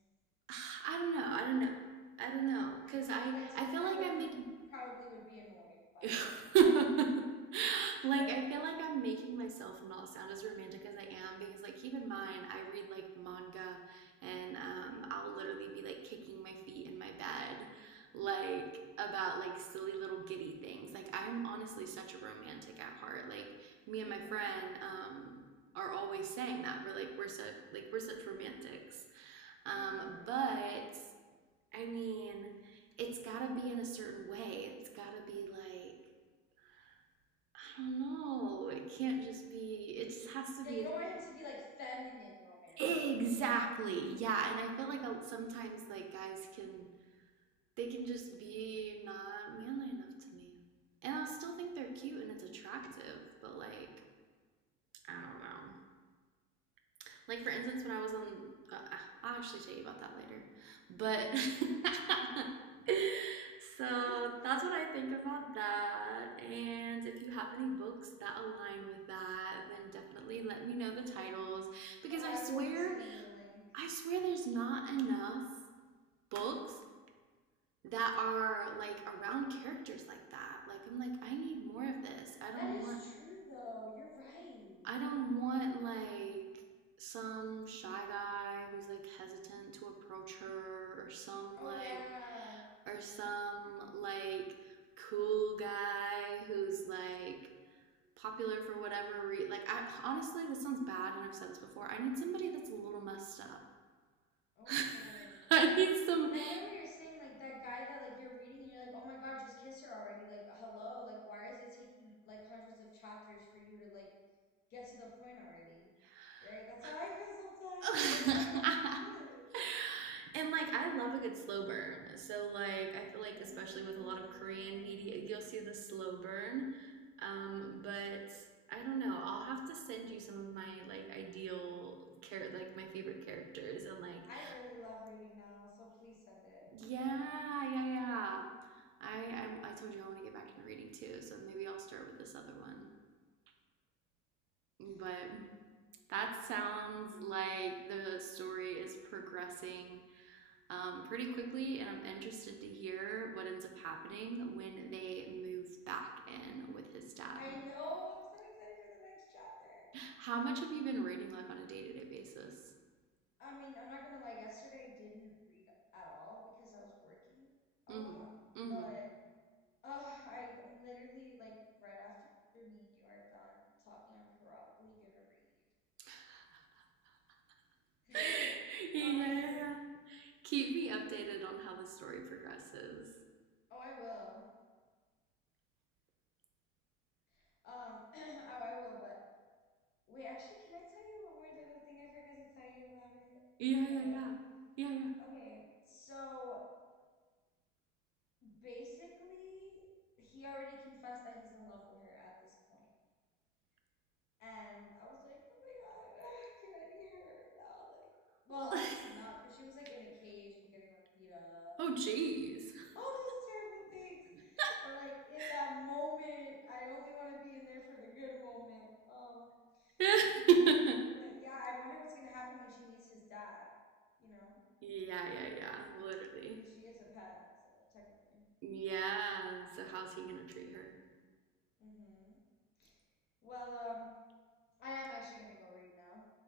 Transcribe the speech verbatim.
I don't know. I don't know. I don't know. Because I, I feel like I'm making... Probably would be annoyed. Like, I feel like I'm making myself not sound as romantic as I am, because, like, keep in mind, I read, like, manga, and um, I'll literally be, like, kicking my feet in my bed, like, about, like, silly little giddy things. Like, I'm honestly such a romantic at heart. Like, me and my friend um, are always saying that. We're, like, we're such, like, we're such romantics. Um, but, I mean, it's gotta be in a certain way. It's gotta be, like, I don't know, it can't just be, it just has to be. You don't want it to be like feminine romantic. Exactly, yeah, and I feel like sometimes like guys can, they can just be not manly enough to me. And I still think they're cute and it's attractive, but like, I don't know. Like for instance, when I was on, uh, I'll actually tell you about that later, but. So that's what I think about that, and if you have any books that align with that, then definitely let me know the titles, because I swear, I swear there's not enough books that are like around characters like that. Like I'm like, I need more of this. I don't want. That is true though, you're right. I don't want like some shy guy who's like hesitant to approach her, or some like. Yeah. Or some like cool guy who's like popular for whatever reason. Like I honestly, this sounds bad and I've said this before. I need somebody that's a little messed up. Okay. I need some. Whenever you're saying like that guy that like you're reading and you're like, oh my god, just kiss her already. Like hello, like why is it taking like hundreds of chapters for you to like get to the point already? Right? That's how I feel sometimes. And like I love a good slow burn, so like I feel like especially with a lot of Korean media, you'll see the slow burn. Um, but I don't know. I'll have to send you some of my like ideal character, like my favorite characters, and like. I really love reading now, so please send it. Yeah, yeah, yeah. I I, I told you I want to get back into reading too, so maybe I'll start with this other one. But that sounds like the story is progressing. Um, pretty quickly, and I'm interested to hear what ends up happening when they move back in with his dad. I know, I'm so excited for the next chapter. How much have you been reading like on a day-to-day basis? I mean, I'm not gonna lie, yesterday I didn't read at all because I was working a mm-hmm. lot, mm-hmm. but uh, I literally, like, right after me and you are done talking, I'm probably gonna read. Yeah. Keep me updated on how the story progresses. Oh, I will. Um, oh, I will, but wait, actually, can I tell you one more little thing? I forgot to tell you about it. Yeah, yeah, yeah. Yeah, yeah. Okay, so basically, he already confessed that he's in love with her at this point. And I was like, oh my god, can I be her now? Like, well, not, but she was like in a cage and getting like beat up. Oh, jeez. All these terrible things. But like in that moment, I only want to be in there for the good moment. Um, yeah, I wonder what's gonna happen when she meets his dad. You know? Yeah, yeah, yeah. Literally. She gets a pet, so technically. Yeah. So how's he gonna treat her? Mhm. Well, um, I am actually gonna go read now.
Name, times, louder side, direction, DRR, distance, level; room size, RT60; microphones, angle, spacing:
voice 1, 0.5-1.8 2.2-4.4 6.0-18.7 19.0-25.4 25.7-28.8 29.1-30.9 31.7-36.0 37.5-40.9 42.8-46.9 47.8-50.6 51.0-53.9 55.1-55.8 57.0-62.5 62.9-73.2 73.7-75.5 76.3-76.8 77.8-83.0 84.8-86.4 87.0-92.0 92.4-92.6 92.9-97.4 98.2-103.6 104.7-106.6 116.0-116.5 116.8-117.0 117.8-119.2 119.5-134.5 136.7-138.5 139.0-142.9 144.8-145.5 146.1-157.4 159.9-162.5 167.9-168.2 168.6-168.9 176.0-176.6 178.1-183.1 193.6-194.3 194.8-195.1 208.6-209.0 211.8-212.9 214.6-214.8 215.4-215.5 220.0-221.0 224.8-226.6 228.6-231.0, right 6 dB, 90° right, 5 dB, 0.4 m, -39 dB
voice 2, 3.3-4.3 4.7-6.3 8.1-8.4 24.0-24.5 29.7-30.3 40.6-42.8 43.1-43.4 63.9-64.2 72.1-73.6 82.5-84.9 91.5-92.7 93.8-94.1 104.6-105.5 106.3-114.1 114.7-115.9 116.4-118.6 118.9-119.5 123.2-125.4 134.2-136.7 144.8-145.1 157.3-159.9 163.4-165.6 165.9-167.5 167.9-168.3 168.7-169.1 169.8-171.5 171.8-172.1 172.5-173.6 173.8-175.3 178.1-178.5 179.0-179.7 183.7-184.5 187.6-189.2 190.1-193.4 194.0-194.2 195.2-196.6 198.4-199.9 200.2-202.8 204.4-208.1 208.5-211.8 212.9-219.5 219.7-220.0 221.1-223.7 224.2-224.6 226.6-227.5 227.9-228.4 231.8-232.4 232.8-233.0 233.4-234.1 234.8-236.3, left 2 dB, 50° left, -2 dB, 0.7 m, -49 dB
3.3 x 2.3 x 3.3 m, 1.4 s
cardioid pair, 135°, 21 cm